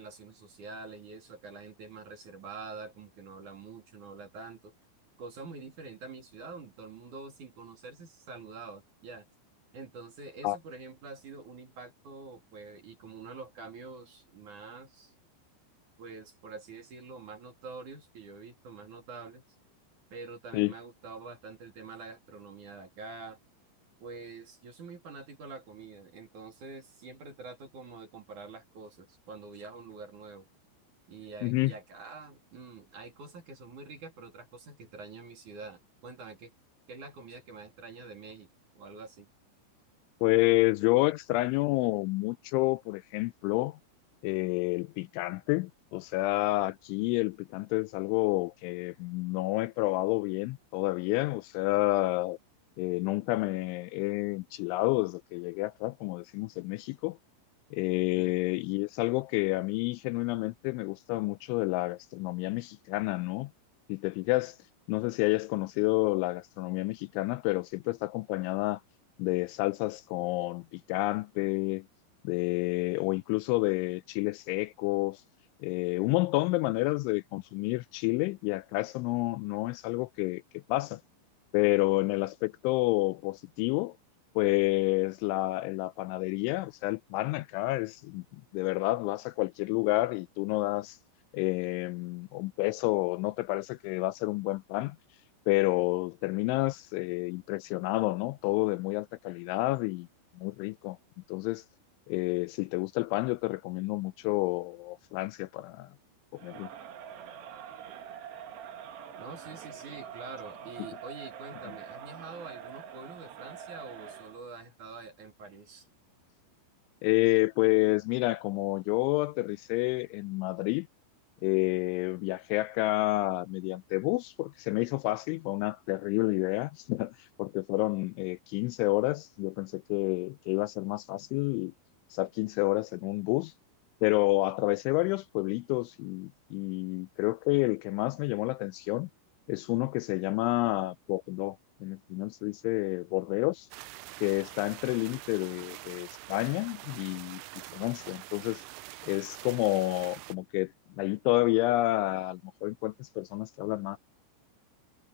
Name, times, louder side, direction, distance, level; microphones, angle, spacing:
voice 1, 0.0-4.7 5.2-9.2 9.7-15.1 16.0-19.4 20.1-23.4 24.0-30.5 31.1-36.5 36.9-38.5 38.7-39.3 58.1-58.3 109.1-115.9, right 4 dB, 45° right, 3.5 m, -46 dB
voice 2, 31.4-31.7 40.2-43.8 44.2-52.4 52.8-57.2 57.7-63.5 63.9-64.6 64.9-68.8 69.2-71.8 72.2-75.2 75.6-80.4 80.7-81.0 81.5-83.9 84.4-88.2 88.5-91.0 91.3-95.0 95.5-100.1 100.4-101.0 101.3-101.6 102.1-105.9 106.4-106.7 117.0-120.9 121.4-131.7 132.1-133.5 134.0-139.1 139.5-143.7 144.2-147.4 147.7-148.6 149.0-150.7 151.0-154.0, left 21 dB, 85° left, 2.8 m, -29 dB
Crowd, 106.3-114.4, right 9 dB, 65° right, 3.7 m, -45 dB
sound 1, 143.7-150.4, right 20 dB, 85° right, 3.0 m, -46 dB
omnidirectional pair, 5.7 m